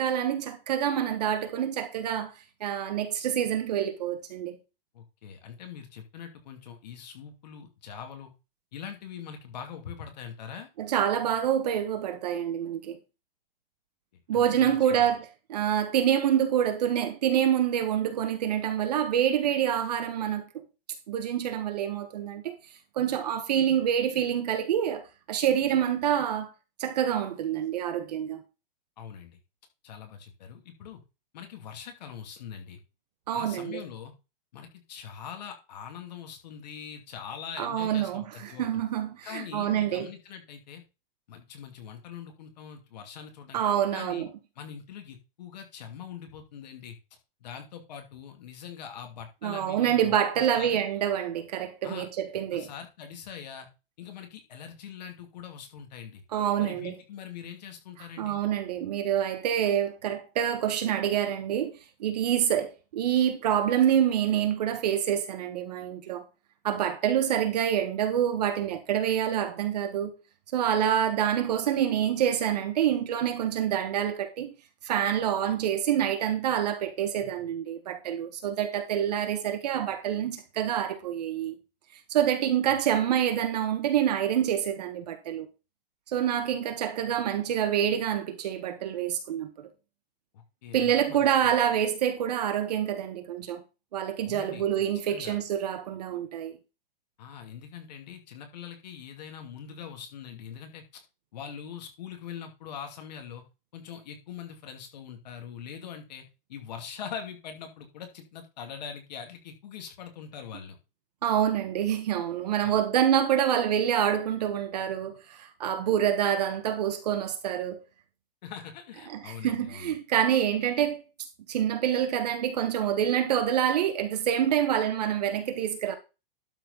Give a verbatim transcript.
కాలాన్ని చక్కగా మనం దాటుకొని చక్కగా ఆహ్, నెక్స్ట్ సీజన్‌కి వెళ్ళిపోవచ్చండి. ఓకే. అంటే మీరు చెప్పినట్టు కొంచెం ఈ సూపులు, జావలు ఇలాంటివి మనకి బాగా ఉపయోగపడతాయంటారా? చాలా బాగా ఉపయోగపడతాయండి మనకి. ఓకే. అంటే భోజనం మంచి కూడా విషయం. ఆహ్, తినే ముందు కూడా తునే తినే ముందే వండుకొని తినటం వల్ల వేడి వేడి ఆహారం మనకు భుజించడం వల్ల ఏమవుతుందంటే, కొంచెం ఆ ఫీలింగ్ వేడి ఫీలింగ్ కలిగి ఆ శరీరం అంతా చక్కగా ఉంటుందండి ఆరోగ్యంగా. అవునండి. చాలా బా చెప్పారు. ఇప్పుడు మనకి వర్షాకాలం వస్తుందండి. ఆ అవునండి. సమయంలో మనకి చాలా ఆనందం వస్తుంది. చాలా ఎంజాయ్ అవును. చేస్తాం ప్రతి ఒక్కరు. కానీ మీరు అవునండి. గమనించినట్టయితే మంచి మంచి వంటలొండుకుంటాం వర్షాన్ని చూడడానికి. కానీ అవునవును. మన ఇంటిలో ఎక్కువగా చెమ్మ ఉండిపోతుందండి. దాంతో పాటు నిజంగా ఆ బట్టలవి అవునండి. బట్టలవి ఒక్కసారి ఎండవండి. కరెక్ట్ ఆ! మీరు చెప్పింది. ఒక్కసారి తడిసాయా ఇంక మనకి అలర్జీలు లాంటివి కూడా వస్తూ ఉంటాయండి. మరి అవునండి. వీటికి మరి మీరేం చేస్తూ ఉంటారండి? అవునండి. మీరు అయితే కరెక్ట్ క్వెషన్ అడిగారండి. ఇట్ ఈస్ ఈ ప్రాబ్లమ్‌ని మే నేను కూడా ఫేస్ చేశానండి మా ఇంట్లో. ఆ బట్టలు సరిగ్గా ఎండవు. వాటిని ఎక్కడ వేయాలో అర్థం కాదు. సో, అలా దానికోసం నేనేం చేశానంటే ఇంట్లోనే కొంచెం దండాలు కట్టి, ఫ్యాన్‌లు ఆన్ చేసి నైటంతా అలా పెట్టేసేదాన్నండి బట్టలు. సో దట్ ఆ తెల్లారేసరికి ఆ బట్టలన్నీ చక్కగా ఆరిపోయేయి. సో దట్ ఇంకా చెమ్మ ఏదన్నా ఉంటే నేను ఐరన్ చేసేదాన్ని బట్టలు. సో, నాకింక చక్కగా మంచిగా వేడిగా అనిపిచ్చేయి బట్టలు వేసుకున్నప్పుడు. ఓకే. అంటే పిల్లలకి కూడా మంచి అలా వేస్తే కూడా ఆరోగ్యం కదండీ కొంచెం. వాళ్ళకి అవునండి. జలుబులు, ఖచ్చితంగా. ఇన్ఫెక్షన్స్ రాకుండా ఉంటాయి. ఆ! ఎందుకంటే అండి చిన్న పిల్లలకి ఏదైనా ముందుగా వస్తుందండి. ఎందుకంటే వాళ్ళు స్కూలుకి వెళ్ళినప్పుడు ఆ సమయాల్లో కొంచెం ఎక్కువ మంది ఫ్రెండ్స్‌తో ఉంటారు. లేదు అంటే ఈ వర్షాలవి పడినప్పుడు కూడా చిన్న తడడానికి ఆటిలకి ఎక్కువగా ఇష్టపడుతుంటారు వాళ్ళు. అవునండి. అవును. మనం అన్ వద్దన్నా కూడా వాళ్ళు వెళ్లి ఆడుకుంటూ ఉంటారు. ఆ బురద అదంతా పూసుకొనొస్తారు. అవునండి. అవును. కానీ ఏంటంటే చిన్న పిల్లలు కదండీ! కొంచెం వదిలినట్టు వదలాలి. అట్ ద సేమ్ టైమ్ వాళ్ళని మనం వెనక్కి తీసుకురా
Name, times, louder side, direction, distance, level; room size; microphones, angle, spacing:
voice 1, 0.0-2.3 2.6-4.6 10.8-13.0 14.3-20.4 21.1-22.5 22.9-26.5 26.8-28.4 33.3-33.8 37.6-40.1 43.5-44.3 49.4-52.7 56.3-57.0 58.2-61.7 62.0-66.2 66.6-70.1 70.5-74.5 74.8-81.5 82.1-85.5 86.1-89.5 90.7-93.6 93.9-96.5 111.2-117.8 119.1-121.0 121.5-125.9, right 10 dB, 45° right, 1.4 m, -27 dB
voice 2, 4.9-8.3 8.7-10.7 14.3-15.1 29.0-29.3 29.8-31.0 31.3-32.8 33.3-34.1 34.5-38.8 39.2-40.8 41.3-43.6 43.9-44.3 44.6-47.0 47.4-50.8 51.8-52.1 52.5-53.7 54.0-56.2 56.6-58.4 82.7-82.8 90.3-91.5 94.3-94.6 95.1-95.4 97.2-101.0 101.3-103.4 103.7-110.8 112.6-112.8 118.4-119.9, left 8 dB, 45° left, 2.5 m, -43 dB
12.0 x 4.4 x 5.6 m
supercardioid pair, 180°, 29 cm